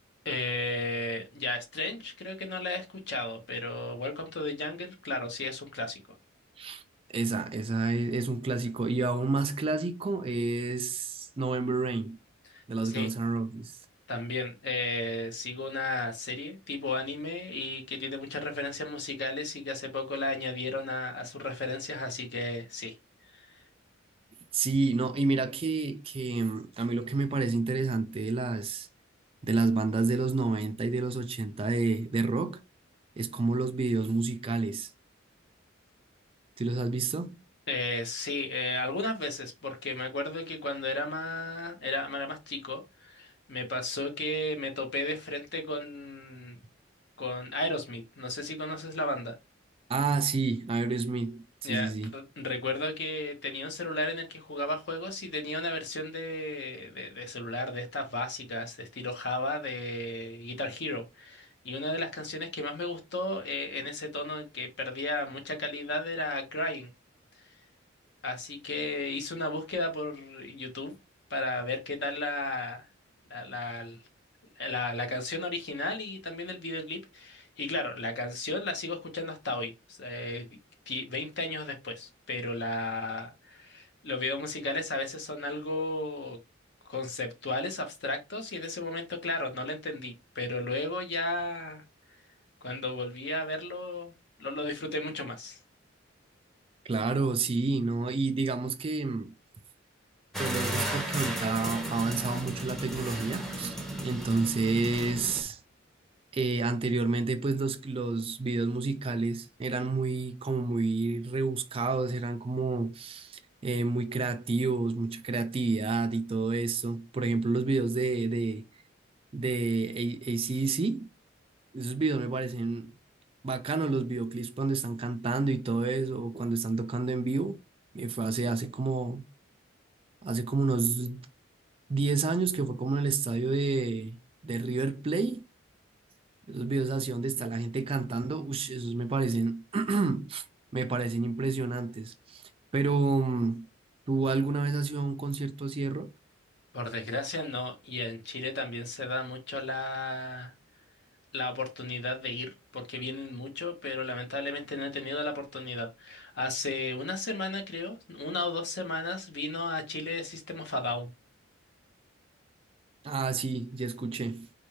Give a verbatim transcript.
Eh, ya Strange creo que no la he escuchado, pero Welcome to the Jungle, claro, sí es un clásico. Esa, esa es, es un clásico. Y aún más clásico es November Rain, de los Guns Sí, N' Roses. también eh, sigo una serie tipo anime y que tiene muchas referencias musicales y que hace poco la añadieron a, a sus referencias, así que sí. Sí, no, y mira que, que mm, a mí lo que me parece interesante de las, de las bandas de los noventa y de los ochenta de, de rock es como los videos musicales. ¿Sí los has visto? Eh, sí, eh, algunas veces, porque me acuerdo que cuando era más, era, era más chico, me pasó que me topé de frente con, con Aerosmith. No sé si conoces la banda. Ah, sí, Aerosmith. Sí, sí, Ya, sí. re- recuerdo que tenía un celular en el que jugaba juegos y tenía una versión de, de, de celular de estas básicas, de estilo Java, de Guitar Hero. Y una de las canciones que más me gustó eh, en ese tono en que perdía mucha calidad era Crying. Así que hice una búsqueda por YouTube para ver qué tal la, la, la, la- la canción original y también el videoclip. Y claro, la canción la sigo escuchando hasta hoy, eh, qui- veinte años después, pero la, los videos musicales a veces son algo conceptuales, abstractos, y en ese momento, claro, no lo entendí, pero luego ya, cuando volví a verlo, lo, lo disfruté mucho más. Claro, sí, ¿no? Y digamos que mm, pues lo digo porque ahorita ha avanzado mucho la tecnología. Entonces, eh, anteriormente, pues los, los videos musicales eran muy, como muy rebuscados, eran como eh, muy creativos, mucha creatividad y todo eso. Por ejemplo, los videos de, de, de A- AC/DC, esos videos me parecen bacanos, los videoclips cuando están cantando y todo eso, o cuando están tocando en vivo. Y fue hace, hace como, hace como unos diez años que fue como en el estadio de, de River Plate. Esos videos así donde está la gente cantando, ush, esos me parecen, me parecen impresionantes. Pero, mm, ¿tú alguna vez has ido a un concierto así de rock? Por desgracia no, y en Chile también se da mucho la, la oportunidad de ir, porque vienen mucho, pero lamentablemente no he tenido la oportunidad. Hace una semana, creo, una o dos semanas, vino a Chile System of a Down. Ah, sí, ya escuché.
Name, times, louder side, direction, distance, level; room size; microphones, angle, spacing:
voice 1, 0.2-6.0 12.5-13.1 14.1-22.9 23.3-23.5 37.7-46.6 47.2-49.3 51.6-66.9 68.2-70.9 71.3-72.9 73.3-74.0 74.6-80.5 80.9-86.4 86.8-91.8 92.6-94.1 94.4-95.6 146.7-150.5 151.3-161.1, left 2 dB, 60° left, 0.9 m, -34 dB
voice 2, 7.1-12.2 12.7-13.7 24.5-28.9 29.4-32.6 33.2-34.9 36.6-37.4 49.9-52.1 96.9-99.3 100.4-103.7 104.0-105.6 106.3-118.6 119.3-121.1 121.7-122.9 123.4-127.6 127.9-129.2 130.2-131.3 131.9-134.2 134.4-135.4 136.5-140.4 140.7-142.4 142.7-143.7 144.1-146.1 163.0-164.5, right 3 dB, 30° right, 0.3 m, -29 dB
sound 1, 100.3-105.4, right 1 dB, ahead, 0.7 m, -34 dB
4.2 x 2.2 x 3.1 m
head